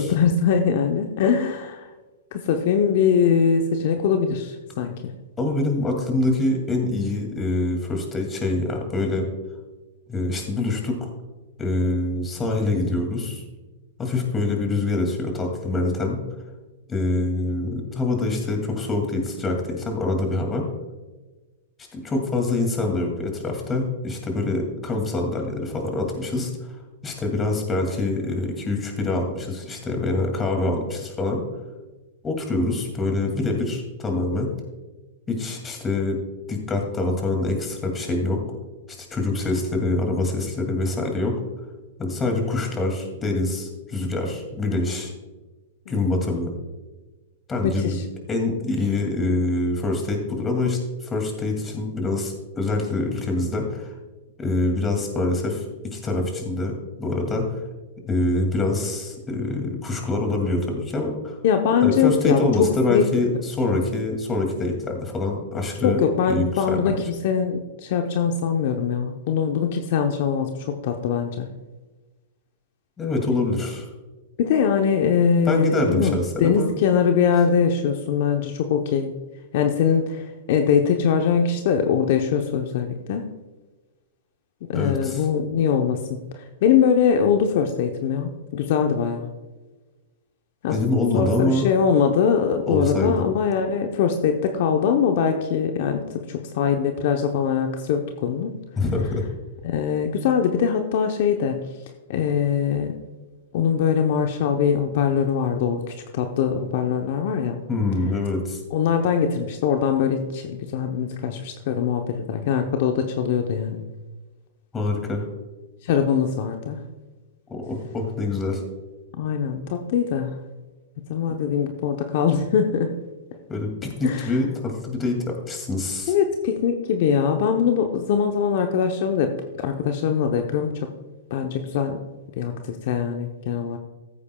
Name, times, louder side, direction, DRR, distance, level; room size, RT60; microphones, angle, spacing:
voice 1, 0.0-1.9 2.3-5.1 45.9-46.0 47.6-48.0 61.4-63.0 63.7-63.8 65.8-71.5 74.4-79.1 79.5-83.2 84.7-89.3 90.6-90.8 91.1-98.5 99.6-101.6 102.1-102.9 103.5-107.6 108.7-113.8 115.8-116.8 119.2-120.4 121.1-122.9 124.0-124.4 126.1-130.9 131.3-132.0 132.4-133.8, left 7 dB, 60° left, 5 dB, 0.8 m, -22 dB
voice 2, 5.4-9.3 10.1-11.1 11.6-13.4 14.0-16.2 16.9-20.6 21.9-26.5 27.0-31.4 32.2-34.5 35.3-36.2 36.5-38.6 38.9-41.4 42.0-45.1 45.9-46.5 47.5-48.0 48.3-53.9 54.4-57.5 58.1-61.4 61.8-66.0 66.3-67.0 73.0-73.9 75.5-76.7 84.7-85.2 90.7-91.7 92.7-93.2 98.8-99.2 107.7-108.6 114.7-115.3 117.5-118.6 123.5-126.1, left 2 dB, 20° left, 2 dB, 2.4 m, -25 dB
15.0 x 8.4 x 2.3 m, 1.2 s
hypercardioid pair, 125°, 0 cm